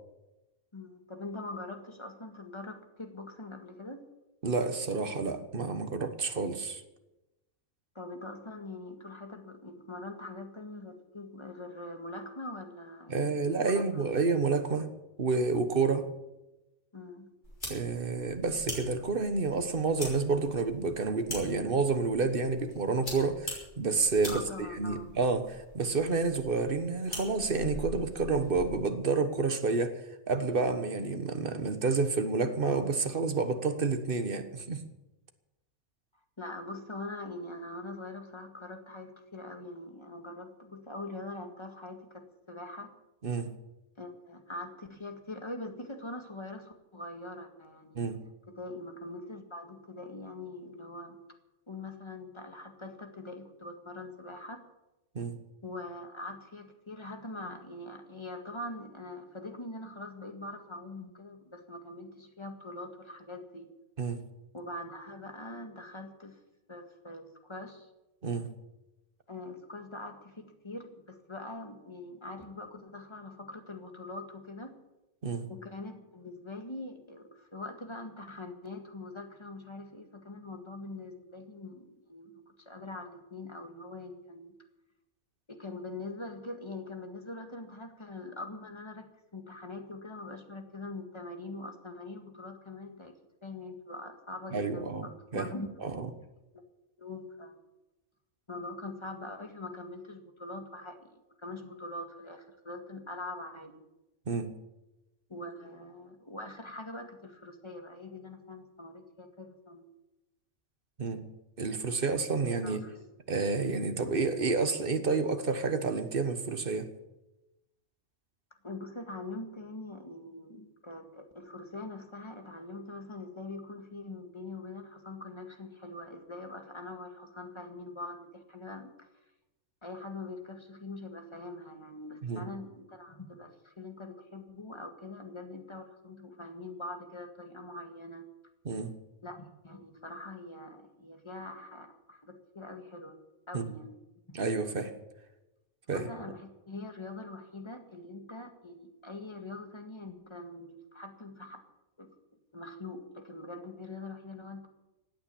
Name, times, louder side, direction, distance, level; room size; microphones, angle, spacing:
voice 1, 0.7-4.0 8.0-14.0 16.9-17.3 24.3-25.1 34.5-34.6 36.4-42.9 44.0-48.2 48.5-51.2 51.7-54.7 55.6-63.7 64.5-66.4 66.7-67.9 69.3-74.8 75.5-84.6 85.5-93.1 93.4-95.7 96.5-96.6 97.0-97.6 98.5-103.8 105.3-109.8 112.6-113.0 118.6-129.1 129.8-138.3 139.2-143.2 143.5-144.0 144.3-144.4 145.9-151.6 152.0-152.1 152.5-154.7, left 2 dB, 20° left, 1.9 m, -43 dB
voice 2, 4.4-6.8 13.1-14.9 15.2-16.1 17.7-24.4 24.8-30.0 30.3-34.9 43.2-43.5 47.9-48.2 55.1-55.4 64.0-64.2 68.2-68.5 75.2-75.5 94.5-95.1 95.3-95.5 95.8-96.1 104.3-104.5 111.0-111.3 111.6-112.9 113.3-116.9 132.2-132.5 138.6-138.9 143.5-143.7 144.3-144.9 145.9-146.1, right 4 dB, 45° right, 1.4 m, -29 dB
sound 1, 17.4-28.8, left 1 dB, 35° left, 5.5 m, -44 dB
16.5 x 8.9 x 8.6 m
omnidirectional pair, 1.3 m